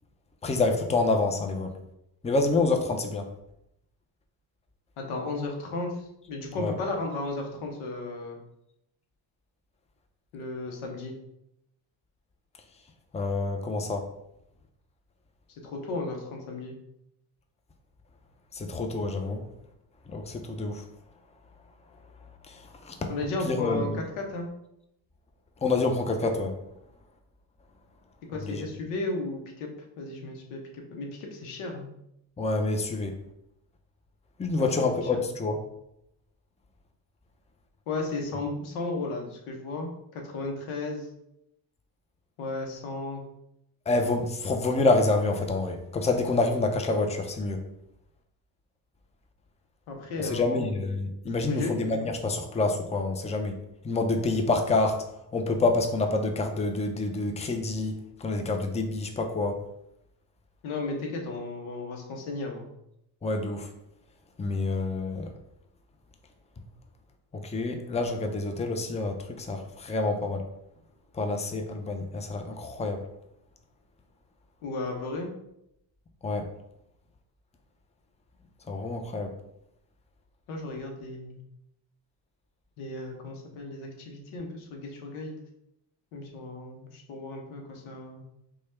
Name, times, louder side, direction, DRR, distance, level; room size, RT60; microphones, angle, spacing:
voice 1, 0.4-1.7 2.2-3.3 6.6-6.7 13.1-14.1 18.5-19.5 20.1-20.8 22.4-23.1 23.4-24.0 25.6-26.6 28.4-28.7 32.4-33.2 34.4-35.6 43.9-47.6 50.2-53.6 53.8-55.0 55.3-59.6 63.2-63.7 64.4-65.3 67.3-70.4 71.1-73.0 76.2-76.5 78.7-79.3, left 3 dB, 15° left, 4 dB, 0.5 m, -27 dB
voice 2, 5.0-8.4 10.3-11.1 15.6-16.8 23.1-24.5 28.3-29.7 30.0-31.9 35.1-35.2 37.9-41.1 42.4-43.2 49.9-50.6 51.5-51.8 60.6-62.7 74.6-75.3 80.5-81.4 82.8-85.4 86.1-88.2, left 2 dB, 90° left, 2 dB, 0.8 m, -34 dB
3.1 x 2.3 x 4.3 m, 0.81 s
supercardioid pair, 55°, 48 cm